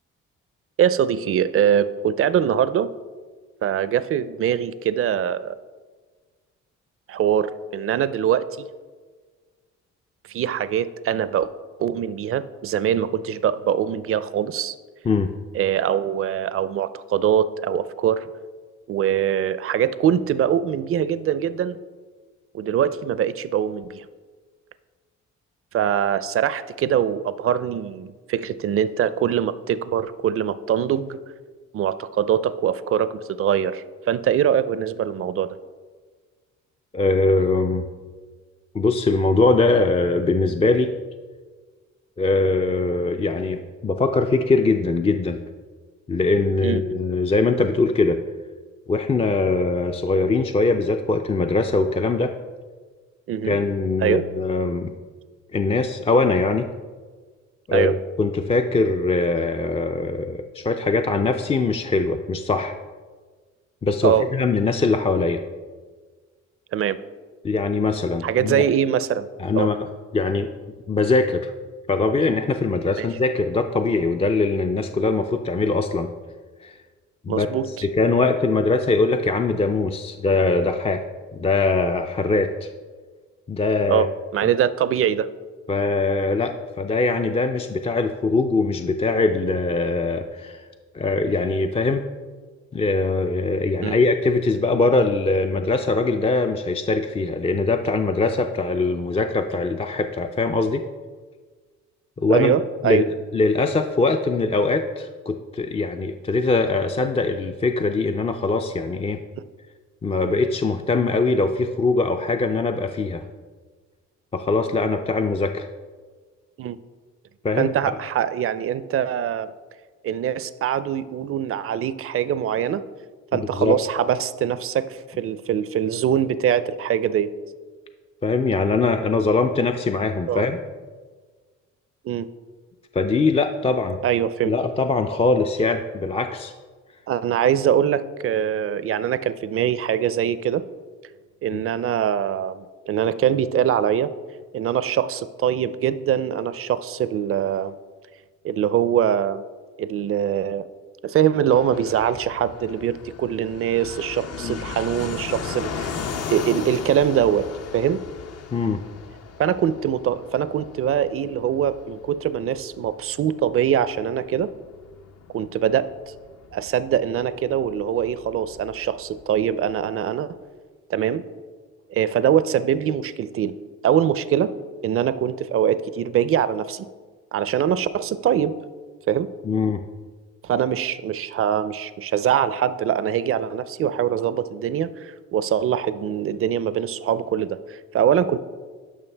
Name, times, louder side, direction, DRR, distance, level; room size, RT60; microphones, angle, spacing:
voice 1, 0.8-2.9 3.6-5.6 7.1-8.7 10.3-11.5 11.8-14.7 15.5-18.2 18.9-21.8 22.5-24.1 25.7-31.2 31.7-35.6 46.6-46.8 53.3-53.6 54.0-54.2 57.7-57.9 64.0-64.3 66.7-67.0 68.2-69.3 69.5-69.7 73.0-73.1 77.3-77.9 83.9-84.1 84.3-85.3 93.8-94.0 102.3-103.1 116.6-116.8 117.6-119.5 120.0-122.8 123.3-127.3 130.3-130.4 132.0-132.3 134.0-134.5 137.1-140.7 141.4-144.1 144.5-147.8 148.4-149.5 149.8-150.7 151.0-156.0 156.3-157.5 157.7-158.0 159.4-164.5 165.3-165.9 166.5-170.3 170.9-171.2 171.9-173.5 173.8-174.5 174.8-176.9 177.3-178.5 179.1-179.3 180.4-188.4, right 9 dB, 50° right, 15 dB, 0.5 m, -23 dB
voice 2, 36.9-37.9 38.7-40.9 42.2-45.4 46.1-48.2 48.9-52.3 53.4-54.9 55.5-56.7 57.7-62.7 63.8-65.4 67.4-68.6 69.4-69.9 70.1-70.5 70.9-71.5 71.9-76.1 76.6-76.8 77.2-77.5 77.8-81.0 81.3-82.7 83.5-84.1 85.7-90.6 90.9-92.0 92.7-100.8 102.2-102.5 102.8-103.1 103.3-109.2 110.0-113.2 114.3-115.7 117.4-117.7 123.3-123.8 128.2-130.6 132.9-134.0 134.4-136.5 141.5-141.6 154.4-154.6 158.5-158.8 179.4-179.8, left 3 dB, 20° left, 6 dB, 0.4 m, -22 dB
Fixed-wing aircraft airplane, 151.5-169.9, left 6 dB, 55° left, 0.7 m, -37 dB
11.0 x 5.5 x 3.3 m, 1.5 s
cardioid pair, 90°, 30 cm